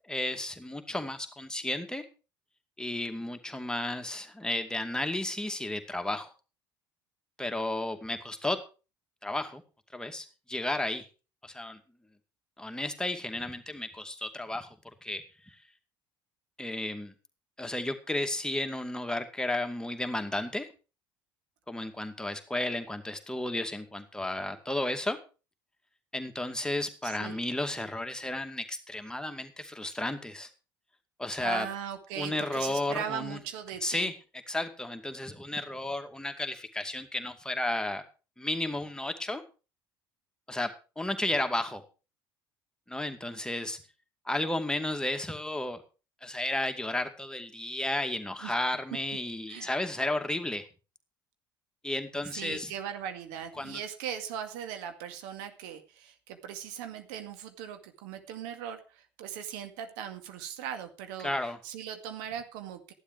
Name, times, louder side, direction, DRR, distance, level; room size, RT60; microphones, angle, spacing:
voice 1, 0.1-2.0 2.8-6.3 7.4-8.6 9.2-9.6 9.9-11.0 11.4-11.8 12.6-14.8 15.0-15.6 16.6-17.1 17.6-20.7 21.7-25.2 26.1-30.5 31.2-31.7 32.2-33.4 33.8-34.1 34.5-38.0 38.4-39.4 40.5-41.8 42.9-43.8 44.2-45.8 46.2-50.6 51.8-52.7 53.5-53.8 61.2-61.6, left 1 dB, 5° left, 6 dB, 2.3 m, -33 dB
voice 2, 27.0-27.4 31.3-34.1 48.4-48.5 49.5-49.8 52.3-61.3 61.6-62.9, right 9 dB, 60° right, 7 dB, 2.1 m, -39 dB
14.5 x 11.5 x 4.8 m, 0.34 s
figure-of-eight pair, 60°, 11 cm